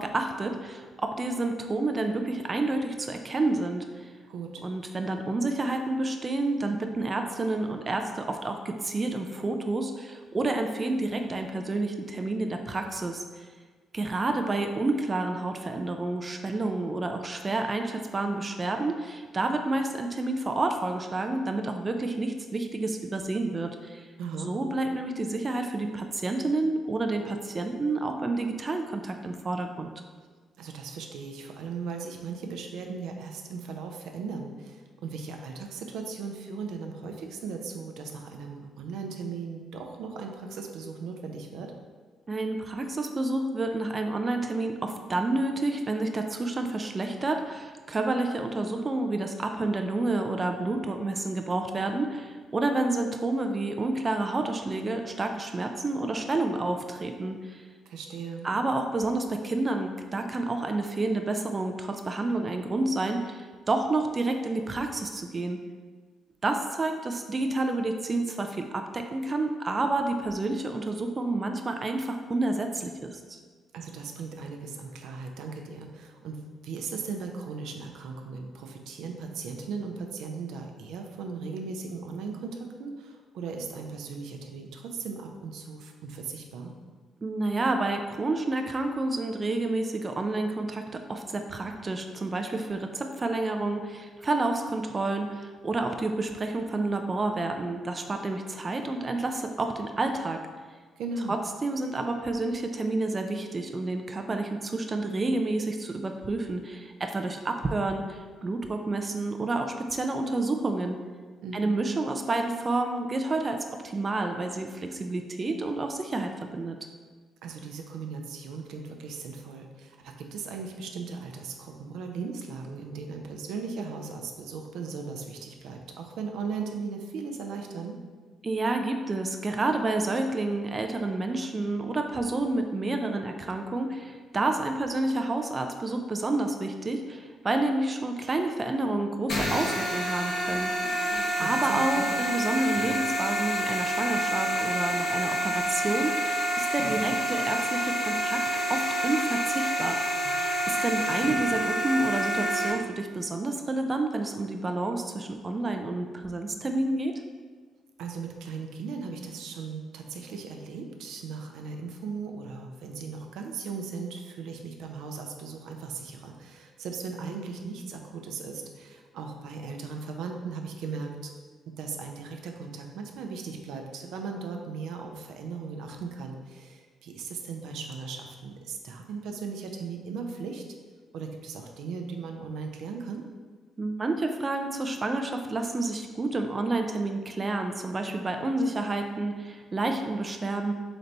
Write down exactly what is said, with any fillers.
geachtet, ob die Symptome denn wirklich eindeutig zu erkennen sind. Gut. Und wenn dann Unsicherheiten bestehen, dann bitten Ärztinnen und Ärzte oft auch gezielt um Fotos oder empfehlen direkt einen persönlichen Termin in der Praxis. Gerade bei unklaren Hautveränderungen, Schwellungen oder auch schwer einschätzbaren Beschwerden, da wird meist ein Termin vor Ort vorgeschlagen, damit auch wirklich nichts Wichtiges übersehen wird. Mhm. So bleibt nämlich die Sicherheit für die Patientinnen oder den Patienten auch beim digitalen Kontakt im Vordergrund. Also das verstehe ich, vor allem weil sich manche Beschwerden ja erst im Verlauf verändern. Und welche Alltagssituationen führen denn am häufigsten dazu, dass nach einem Online-Termin doch noch ein Praxisbesuch notwendig wird? Ein Praxisbesuch wird nach einem Online-Termin oft dann nötig, wenn sich der Zustand verschlechtert, körperliche Untersuchungen wie das Abhören der Lunge oder Blutdruckmessen gebraucht werden oder wenn Symptome wie unklare Hautausschläge, starke Schmerzen oder Schwellungen auftreten. Verstehe. Aber auch besonders bei Kindern, da kann auch eine fehlende Besserung trotz Behandlung ein Grund sein, doch noch direkt in die Praxis zu gehen. Das zeigt, dass digitale Medizin zwar viel abdecken kann, aber die persönliche Untersuchung manchmal einfach unersetzlich ist. Also das bringt einiges an Klarheit, danke dir. Und wie ist es denn bei chronischen Erkrankungen? Profitieren Patientinnen und Patienten da eher von regelmäßigen Online-Kontakten oder ist ein persönlicher Termin trotzdem ab und zu unverzichtbar? Naja, bei chronischen Erkrankungen sind regelmäßige Online-Kontakte oft sehr praktisch, zum Beispiel für Rezeptverlängerung, Verlaufskontrollen oder auch die Besprechung von Laborwerten. Das spart nämlich Zeit und entlastet auch den Alltag. Genau. Trotzdem sind aber persönliche Termine sehr wichtig, um den körperlichen Zustand regelmäßig zu überprüfen, etwa durch Abhören, Blutdruck messen oder auch spezielle Untersuchungen. Eine Mischung aus beiden Formen gilt heute als optimal, weil sie Flexibilität und auch Sicherheit verbindet. Also diese Kombination klingt wirklich sinnvoll. Aber gibt es eigentlich bestimmte Altersgruppen oder Lebenslagen, in denen ein persönlicher Hausarztbesuch besonders wichtig bleibt, auch wenn Online-Termine vieles erleichtern? Ja, gibt es. Gerade bei Säuglingen, älteren Menschen oder Personen mit mehreren Erkrankungen, da ist ein persönlicher Hausarztbesuch besonders wichtig, weil nämlich schon kleine Veränderungen große Auswirkungen haben können. Aber auch in besonderen Lebensphasen wie einer Schwangerschaft oder nach einer Operation ist der direkte ärztliche Kontakt oft unverzichtbar. Ist denn eine dieser Gruppen oder Situationen für dich besonders relevant, wenn es um die Balance zwischen Online- und Präsenzterminen geht? Also mit kleinen Kindern habe ich das schon tatsächlich erlebt. Nach einer Impfung oder wenn sie noch ganz jung sind, fühle ich mich beim Hausarztbesuch einfach sicherer. Selbst wenn eigentlich nichts Akutes ist. Auch bei älteren Verwandten habe ich gemerkt, dass ein direkter Kontakt manchmal wichtig bleibt, weil man dort mehr auf Veränderungen achten kann. Wie ist es denn bei Schwangerschaften? Ist da ein persönlicher Termin immer Pflicht? Oder gibt es auch Dinge, die man online klären kann? Manche Fragen zur Schwangerschaft lassen sich gut im Online-Termin klären, zum Beispiel bei Unsicherheiten, leichten Beschwerden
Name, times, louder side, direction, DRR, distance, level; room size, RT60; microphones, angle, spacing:
voice 1, 0.0-4.1 4.6-13.5 13.9-24.1 24.4-29.9 42.3-57.7 58.4-65.6 66.4-73.4 87.2-100.4 101.3-111.0 111.5-116.8 128.4-140.7 141.4-148.4 148.7-150.0 150.7-157.2 183.8-190.7, right 2 dB, 30° right, 5 dB, 0.4 m, -29 dB
voice 2, 4.3-4.6 24.2-24.5 30.6-41.7 57.9-58.5 73.7-86.7 101.0-101.4 111.4-111.6 117.4-128.0 141.4-141.9 158.0-171.3 171.7-180.6 181.1-183.2, right 5 dB, 85° right, 3 dB, 0.5 m, -37 dB
sound 1, 139.3-152.7, right 1 dB, 65° left, 1.0 m, -28 dB
4.0 x 3.3 x 4.0 m, 1.5 s
cardioid pair, 90°, 0 cm